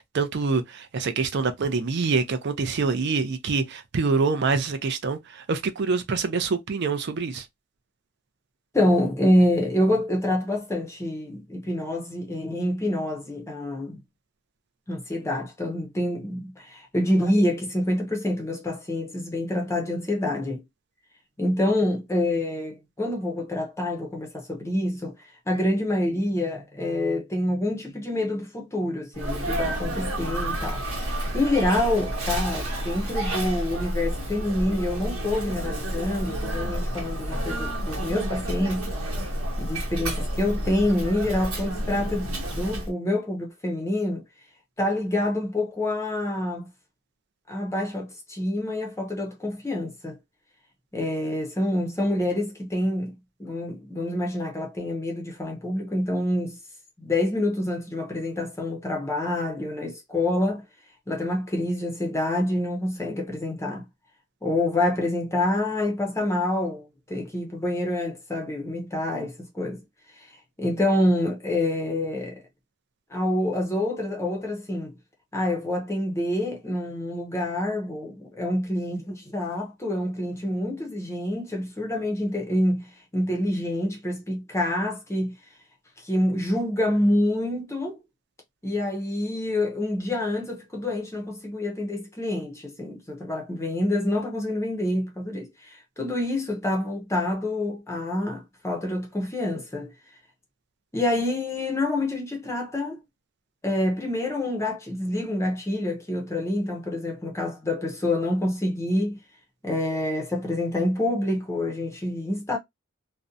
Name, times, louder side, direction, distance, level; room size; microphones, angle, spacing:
voice 1, 0.1-5.2 5.5-7.4, right 4 dB, 55° right, 0.5 m, -25 dB
voice 2, 8.7-14.0 14.9-20.6 21.4-25.2 25.5-38.9 39.6-44.2 44.8-46.7 47.5-50.2 50.9-56.6 57.0-60.6 61.1-63.9 64.4-69.8 70.2-70.3 70.6-72.4 73.1-75.0 75.3-85.4 86.0-88.0 88.6-99.9 100.9-103.0 103.6-109.2 109.6-112.6, left 1 dB, 15° left, 0.5 m, -27 dB
Sneeze, 29.1-42.9, right 1 dB, 80° right, 1.1 m, -30 dB
2.5 x 2.1 x 2.6 m
head